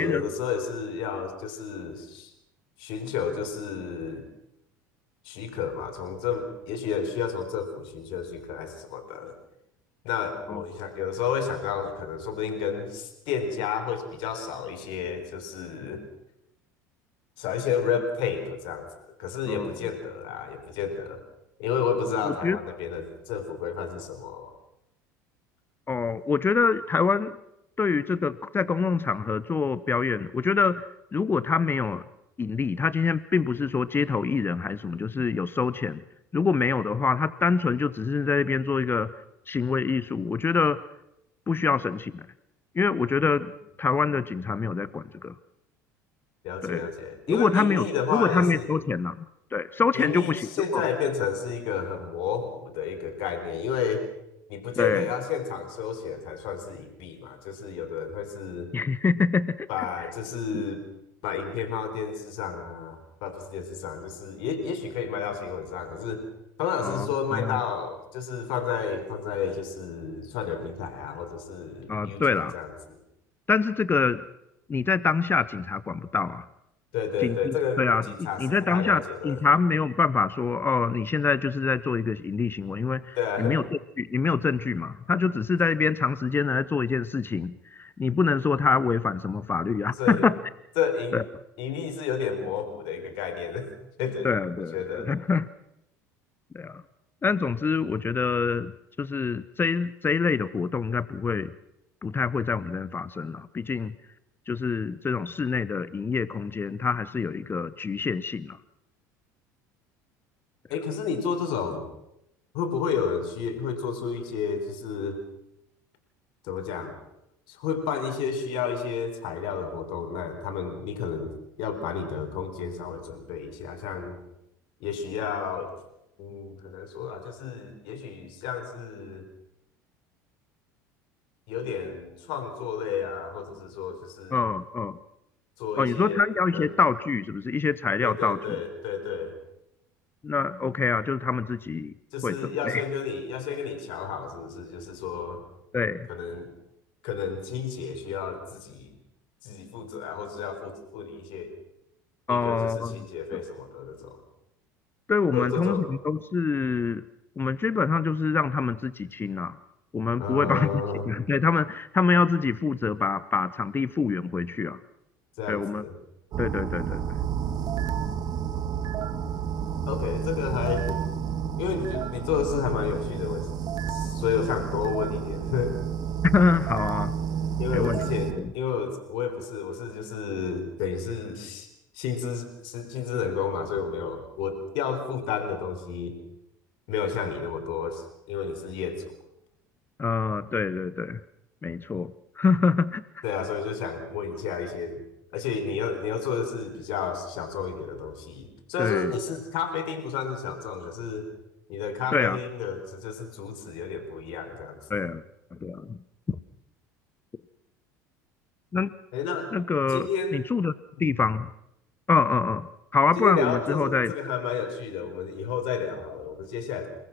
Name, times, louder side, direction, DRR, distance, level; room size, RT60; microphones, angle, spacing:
voice 1, 0.0-2.3 2.8-4.3 5.2-9.3 10.0-16.0 17.4-21.2 21.6-24.5 46.4-48.7 49.9-54.1 54.5-58.7 59.7-60.8 61.2-66.3 66.6-73.0 76.9-79.4 83.2-83.6 90.0-90.3 90.8-91.2 91.6-93.7 94.0-94.3 94.7-95.1 110.7-111.9 112.5-115.2 116.4-117.0 117.5-121.3 121.6-124.2 124.8-125.7 126.2-129.3 131.5-134.5 135.6-136.3 136.5-136.7 138.0-139.4 142.1-145.4 146.1-146.5 147.0-148.9 149.4-151.5 152.3-154.2 155.3-155.9 160.1-161.1 165.4-165.9 169.9-171.0 171.6-173.5 173.9-175.8 177.6-181.7 181.9-186.1 186.9-189.0 193.2-195.0 195.3-201.3 201.7-205.1 209.1-209.5 209.9-210.4 213.2-216.9, left 7 dB, 55° left, 6 dB, 4.1 m, -31 dB
voice 2, 22.2-22.6 25.9-27.3 27.8-30.9 31.1-32.0 32.4-36.0 36.3-39.1 39.5-40.8 41.5-42.3 42.8-43.5 43.8-45.3 46.6-46.8 47.3-47.8 48.1-49.2 49.5-50.5 50.7-50.8 54.8-55.0 58.7-59.7 60.5-60.6 66.8-67.1 67.3-67.6 71.9-72.5 73.5-74.2 74.7-76.4 77.2-83.6 84.0-90.4 91.1-91.2 94.2-95.5 96.5-96.8 97.2-98.7 99.0-101.5 102.0-103.9 104.5-108.6 134.3-135.0 135.8-138.4 140.2-141.9 142.2-142.8 145.7-146.1 152.3-152.9 153.3-153.4 155.1-157.0 157.4-159.6 159.9-164.8 165.5-165.8 166.4-167.0 176.3-177.1 177.7-178.0 190.0-191.2 191.6-193.0 198.8-199.1 202.1-202.4 204.9-205.2 205.5-206.0 206.3-206.4 208.7-208.9 209.5-210.1 210.3-210.7 211.0-211.5 212.1-214.1, left 5 dB, 20° left, 17 dB, 0.8 m, -25 dB
Computer Idle, 166.3-178.4, right 8 dB, 40° right, 1.7 m, -30 dB
29.0 x 19.0 x 6.1 m, 0.84 s
figure-of-eight pair, 70°, 10 cm